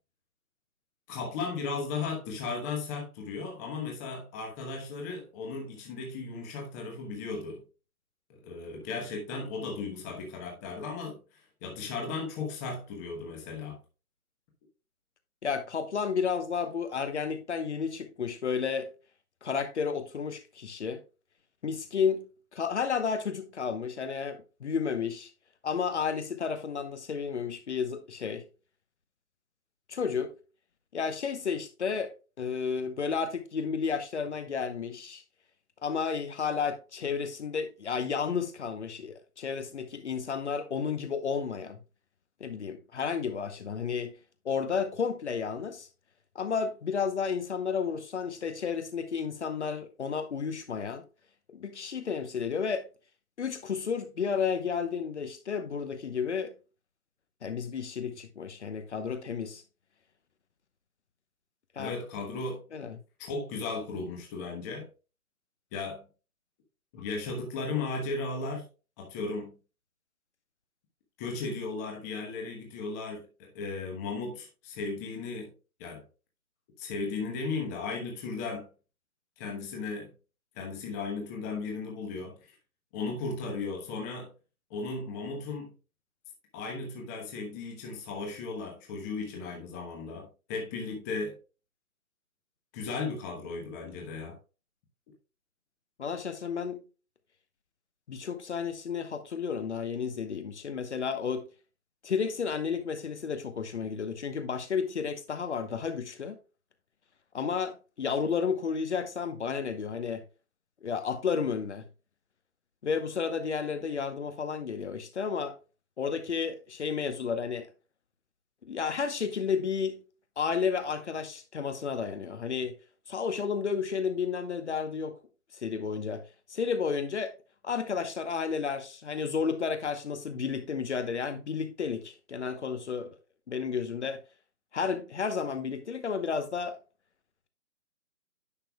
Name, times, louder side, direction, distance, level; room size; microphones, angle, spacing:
voice 1, 1.1-7.6 8.3-13.8 61.8-62.6 63.2-64.9 65.7-66.1 66.9-68.7 69.0-69.6 71.2-75.5 75.8-76.0 76.8-78.7 79.4-80.1 80.5-82.4 82.9-84.3 84.7-85.7 86.5-91.4 92.7-94.4, left 4 dB, 10° left, 1.0 m, -36 dB
voice 2, 15.4-18.9 19.4-21.0 21.6-22.2 22.5-25.3 25.6-28.4 29.9-30.4 30.9-32.1 32.4-35.2 35.8-41.8 42.4-44.2 44.4-45.9 46.3-51.0 51.5-52.9 53.4-56.5 57.4-59.6 61.8-62.0 62.7-63.0 96.0-96.8 98.1-101.5 102.0-106.4 107.3-110.2 110.8-111.8 112.8-115.5 116.0-117.7 118.6-120.0 120.4-122.7 123.1-125.2 125.5-126.2 126.5-127.3 127.6-133.1 133.5-134.2 134.7-136.8, left 6 dB, 50° left, 1.0 m, -32 dB
10.0 x 6.6 x 2.3 m
figure-of-eight pair, 150°, 44 cm